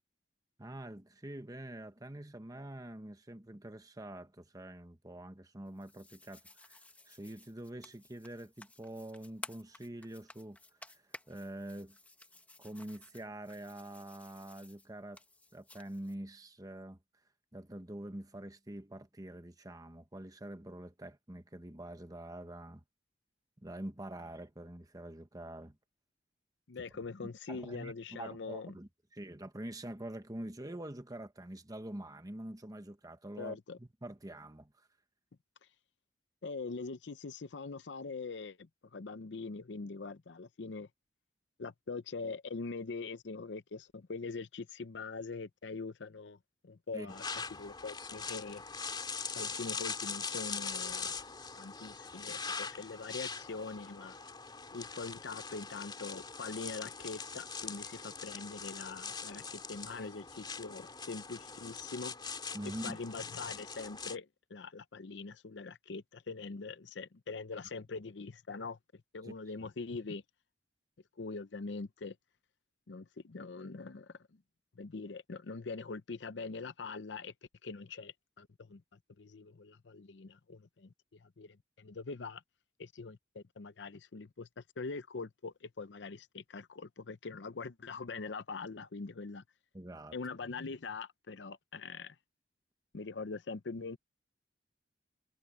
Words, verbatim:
Ah, sì, beh, a tennis a me mi è sempre interessato, sai, un po', anche se non l'ho mai praticato. Se io ti dovessi chiedere tipo un consiglio su eh, come iniziare a giocare a, a tennis, eh, da, da dove mi faresti partire, diciamo, quali sarebbero le tecniche di base da, da- da imparare per iniziare a giocare? Beh, come La consigliano, primissima diciamo, cosa, sì, la primissima cosa che uno dice, io voglio giocare a tennis da domani, ma non ci ho mai giocato, allora certo. partiamo. E gli esercizi si fanno fare proprio ai bambini, quindi guarda, alla fine l'approccio è, è il medesimo perché sono quegli esercizi base che ti aiutano un po' Sì, a capire le tecniche, alla fine i colpi non sono tantissimi, ecco, poi c'è le variazioni, ma il solitato intanto pallina e racchetta, quindi si fa prendere la, la racchetta in mano, esercizio semplicissimo, e mhm, far rimbalzare sempre la, la pallina sulla racchetta tenendo, se- tenendola sempre di vista, no? Perché sì, uno dei motivi per cui ovviamente non, si, non, eh, come dire, no- non viene colpita bene la palla è perché non c'è tanto contatto visivo con la pallina, uno pensa di capire bene dove va e si concentra magari sull'impostazione del colpo e poi magari stecca il colpo perché non ha guardato bene la palla, quindi quella è esatto. una banalità, però eh, mi ricordo sempre il mio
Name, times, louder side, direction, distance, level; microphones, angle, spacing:
voice 1, 0.6-6.8 7.1-10.6 10.9-12.0 12.6-15.2 15.5-17.0 17.5-22.8 23.6-25.8 26.8-26.9 27.2-34.9 46.9-47.1 62.5-63.0 69.2-69.3 89.7-90.2, right 1 dB, 20° right, 1.2 m, -45 dB
sound 1, 5.7-16.1, left 2 dB, 10° left, 1.0 m, -55 dB
voice 2, 26.7-28.7 33.4-33.8 36.4-40.9 41.6-46.4 46.6-47.2 47.5-48.6 49.3-51.1 51.6-54.2 54.7-62.1 62.6-68.8 69.1-70.2 71.2-72.2 72.9-74.2 74.8-77.3 77.6-78.8 79.2-82.4 82.8-89.4 90.1-92.2 92.9-94.0, left 4 dB, 75° left, 0.7 m, -43 dB
sound 2, 47.1-64.2, left 5 dB, 25° left, 2.8 m, -42 dB
head